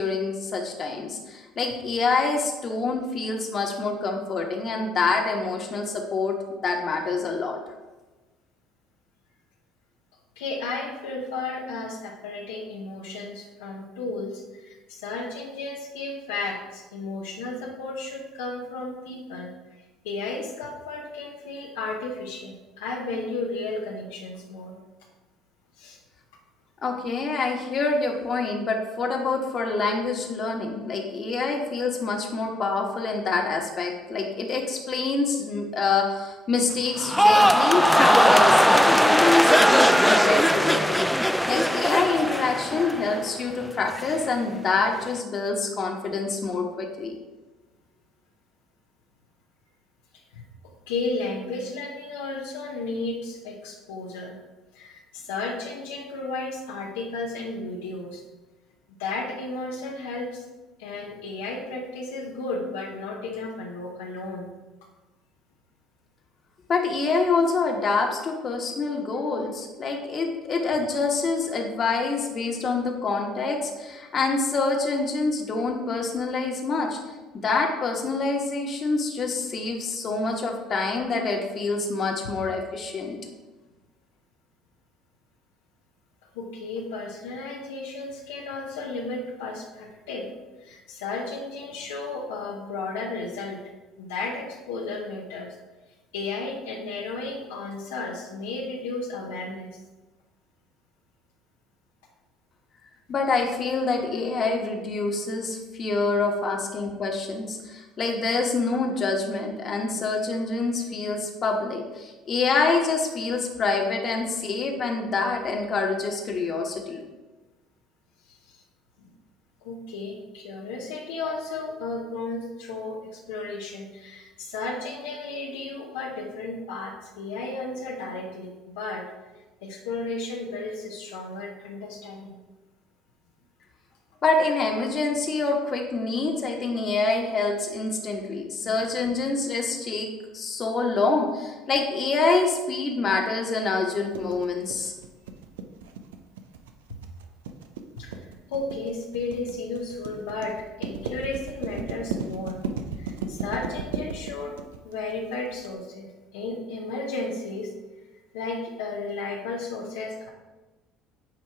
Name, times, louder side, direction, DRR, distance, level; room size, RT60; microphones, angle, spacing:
voice 1, 0.0-7.6 26.8-41.1 41.5-47.2 66.7-77.0 77.3-83.2 103.1-117.0 134.2-140.1 140.3-144.9, left 4 dB, 45° left, 2 dB, 1.2 m, -26 dB
voice 2, 10.4-19.5 20.0-24.8 25.8-26.0 41.4-41.5 50.3-54.4 54.7-58.2 59.0-60.5 60.8-64.5 86.3-90.3 90.6-93.6 94.0-95.5 96.1-99.8 106.4-106.6 118.2-118.6 119.0-119.1 119.6-129.0 129.6-132.4 138.6-138.7 146.9-147.0 148.0-148.1 148.5-152.6 153.0-154.6 154.8-157.7 158.3-160.3, left 3 dB, 85° left, -1 dB, 0.8 m, -33 dB
sound 1, 37.0-43.3 43.6-44.1, equal, ahead, 0.3 m, -19 dB
sound 2, 144.1-155.7, right 5 dB, 90° right, 0.4 m, -34 dB
8.6 x 2.9 x 4.6 m, 1.2 s
hypercardioid pair, 70°, 0 cm